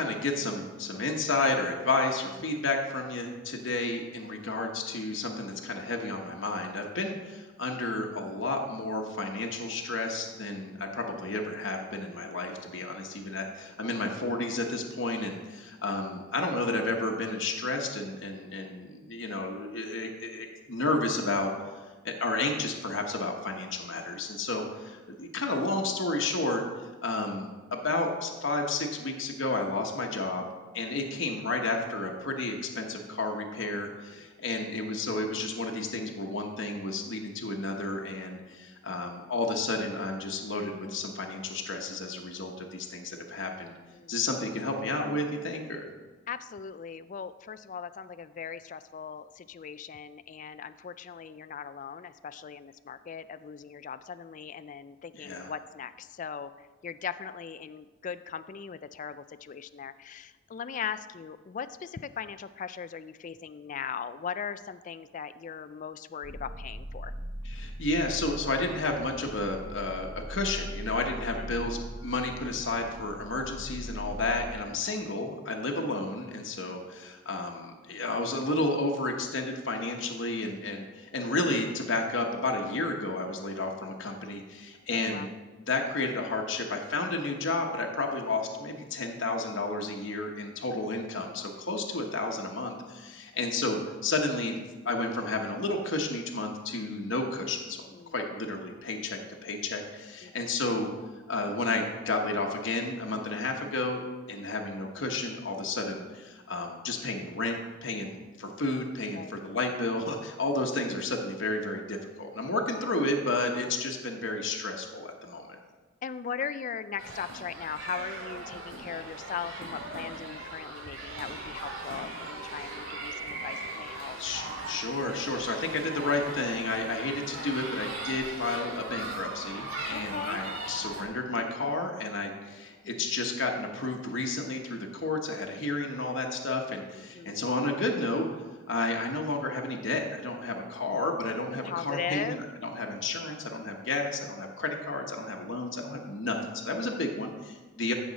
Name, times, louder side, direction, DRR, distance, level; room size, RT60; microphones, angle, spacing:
voice 1, 0.0-21.5 22.0-43.8 44.1-45.8 55.1-55.5 67.4-85.3 85.7-97.8 98.1-100.9 101.3-104.0 104.3-115.6 124.2-138.3 138.7-147.9, left 2 dB, 65° left, 2 dB, 1.1 m, -31 dB
voice 2, 46.3-67.1 71.3-71.8 74.8-75.0 84.9-85.3 97.9-98.1 100.2-100.5 109.1-109.4 116.0-124.2 127.3-127.5 129.9-130.4 132.8-133.2 136.9-137.4 141.6-142.4 145.5-145.7, left 7 dB, 40° left, 13 dB, 0.3 m, -39 dB
sound 1, 66.2-74.5, equal, 20° right, 0.7 m, -40 dB
sound 2, 117.0-131.0, right 2 dB, 85° right, 2.1 m, -39 dB
15.0 x 6.3 x 4.0 m, 1.3 s
head